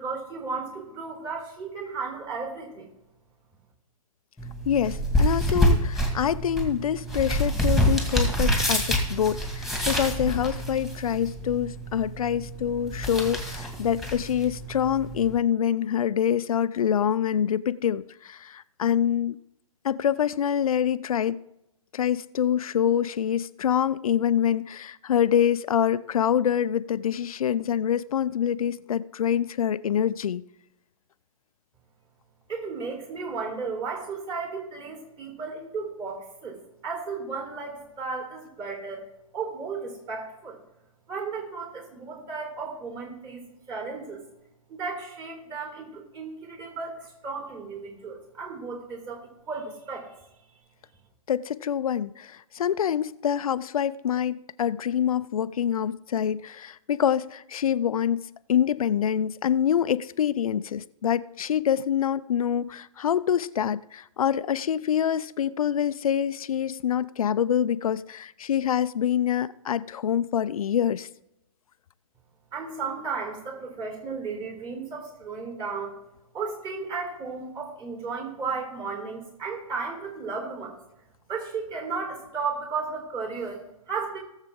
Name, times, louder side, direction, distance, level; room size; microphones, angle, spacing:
voice 1, 0.0-2.9 32.5-36.6 36.8-39.0 39.3-40.6 41.1-44.2 44.7-50.1 72.5-75.9 76.3-80.7 81.3-84.2, right 4 dB, 25° right, 4.0 m, -34 dB
sound 1, 4.4-15.4, equal, ahead, 2.2 m, -27 dB
voice 2, 4.7-19.4 19.8-21.4 21.9-30.4 51.3-58.2 58.5-71.1, left 9 dB, 75° left, 0.5 m, -26 dB
18.0 x 7.3 x 3.8 m
hypercardioid pair, 130°, 18 cm